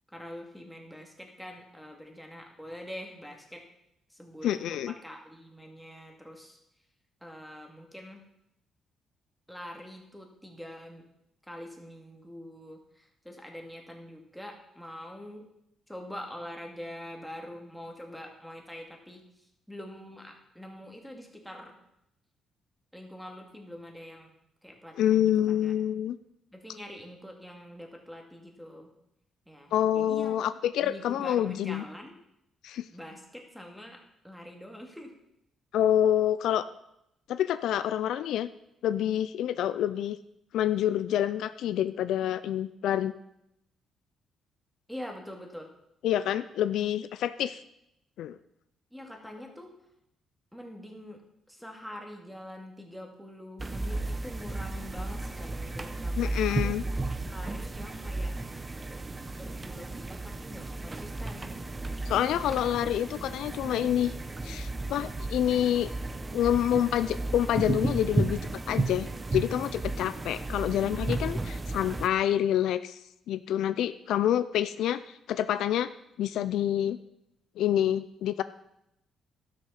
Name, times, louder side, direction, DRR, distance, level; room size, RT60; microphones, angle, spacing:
voice 1, 0.1-3.6 4.1-6.6 7.2-8.2 9.5-11.1 11.5-15.5 15.9-19.2 19.7-21.7 22.9-24.3 24.6-25.7 26.5-28.9 29.5-30.4 30.8-32.1 32.9-34.0 34.2-35.1 44.9-45.7 48.9-49.7 50.5-51.2 51.5-56.8 57.3-58.3 59.3-61.9, left 1 dB, ahead, 2 dB, 2.3 m, -44 dB
voice 2, 4.4-4.9 25.0-26.2 29.7-31.8 32.6-32.8 35.7-36.7 37.3-38.5 38.8-40.2 40.5-43.1 46.0-47.6 48.2-48.4 56.2-56.8 62.1-64.1 64.4-65.9 66.3-68.4 68.7-69.1 69.3-73.0 73.3-75.0 75.3-75.9 76.2-77.0 77.6-78.4, left 11 dB, 80° left, 13 dB, 0.4 m, -27 dB
sound 1, 53.6-72.1, right 2 dB, 25° right, 0.8 m, -34 dB
12.0 x 6.4 x 5.7 m, 0.81 s
cardioid pair, 90°, 0 cm